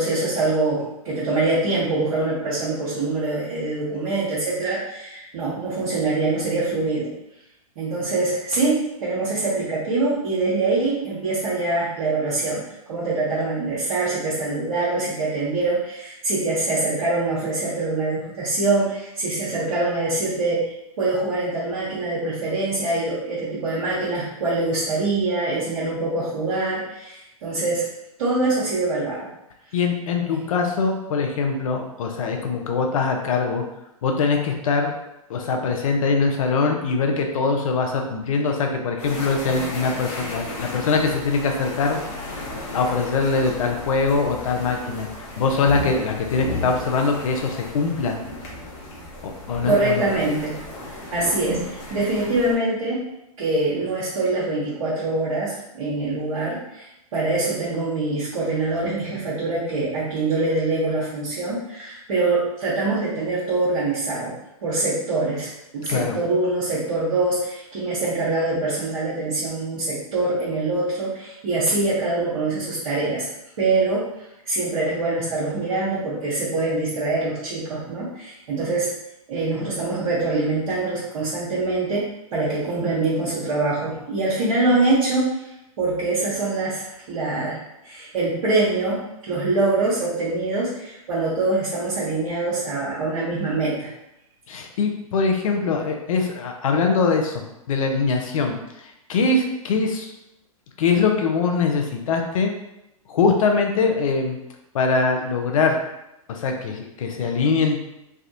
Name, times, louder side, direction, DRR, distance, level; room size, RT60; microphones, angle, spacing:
voice 1, 0.0-7.1 7.8-27.9 28.2-29.3 30.2-30.4 49.6-50.5 51.1-53.0 53.4-64.3 64.6-73.3 73.6-74.1 74.4-78.9 79.3-85.3 85.8-93.9, right 2 dB, 60° right, -9 dB, 1.2 m, -24 dB
voice 2, 29.7-33.6 34.0-34.9 35.3-42.4 42.7-45.1 45.4-48.2 49.2-50.0 65.9-66.2 94.5-100.1 100.8-102.5 103.1-104.4 104.7-105.8 106.3-107.8, left 4 dB, 65° left, 3 dB, 0.6 m, -22 dB
Cornish Seacave, 39.0-52.5, left 1 dB, 45° left, 1.1 m, -34 dB
3.4 x 2.3 x 2.8 m, 0.88 s
hypercardioid pair, 115°, 19 cm